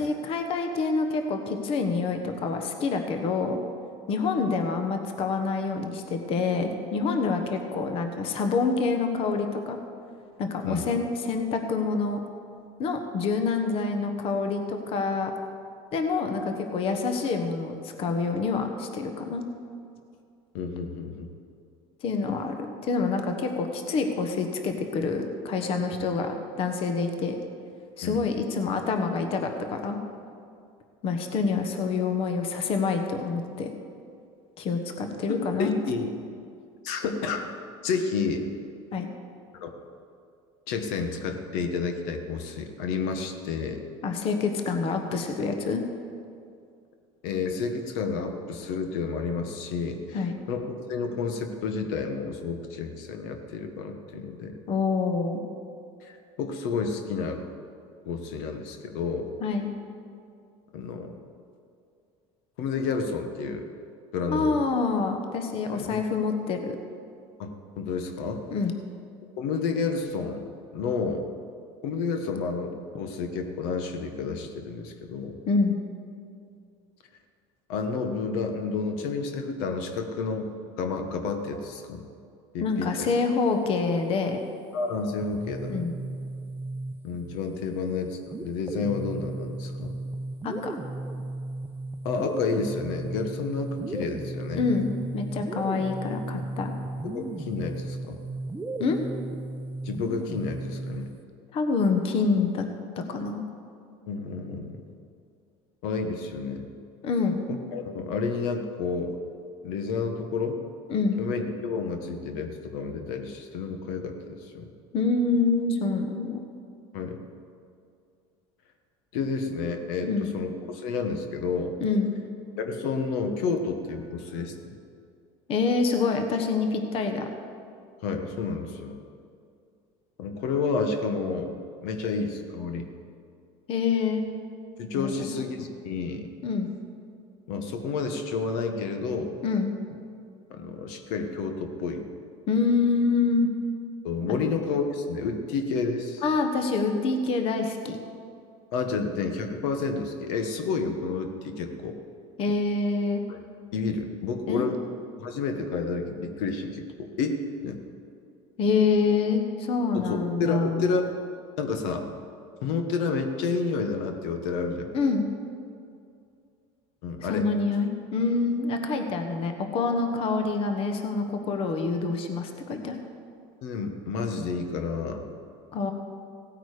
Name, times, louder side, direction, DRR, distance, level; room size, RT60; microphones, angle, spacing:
voice 1, 0.0-3.6 4.1-9.8 10.4-12.2 12.8-15.3 15.9-19.4 22.0-27.4 28.0-30.0 31.0-33.7 34.6-35.8 38.9-39.1 44.0-45.8 50.1-50.4 54.7-55.4 59.4-59.7 64.3-66.8 68.5-68.8 75.5-75.8 82.6-84.4 85.7-85.9 90.4-90.8 94.5-96.7 98.8-99.0 101.5-102.6 103.0-103.4 107.0-107.4 110.9-111.2 114.9-116.5 120.0-120.3 121.8-122.1 125.5-127.3 133.7-134.2 134.9-135.4 136.4-136.7 139.4-139.7 142.5-143.5 146.2-148.0 152.4-153.2 154.5-154.7 158.6-160.8 164.9-165.2 167.3-173.0 175.7-175.9, left 4 dB, 45° left, 5 dB, 1.2 m, -26 dB
voice 2, 20.5-21.3 25.9-26.0 28.0-28.2 35.3-36.1 36.8-37.5 37.8-38.5 39.5-39.7 40.7-43.8 47.2-54.6 56.0-57.4 58.0-59.3 60.7-61.2 62.6-63.7 64.1-64.6 65.7-66.0 67.4-68.4 69.4-70.4 70.7-71.3 71.8-75.4 77.7-80.5 80.8-82.0 82.5-83.1 84.7-85.8 87.0-90.0 92.0-94.6 97.0-98.2 99.8-101.1 104.1-104.8 105.8-106.6 107.5-109.2 109.6-110.6 111.2-114.7 116.9-117.2 119.1-121.8 122.6-124.5 128.0-129.0 130.2-131.5 131.8-132.9 134.8-136.3 137.5-139.3 140.5-142.0 144.0-146.2 148.7-152.0 153.3-153.4 153.7-154.8 155.2-157.8 159.9-161.1 161.6-162.1 162.6-164.9 167.0-167.5 173.6-175.3, left 4 dB, 75° left, 5 dB, 1.3 m, -30 dB
sound 1, 85.2-87.3 88.3-101.2, right 2 dB, 15° right, 0.8 m, -35 dB
16.5 x 8.9 x 5.0 m, 2.4 s
supercardioid pair, 125°, 13 cm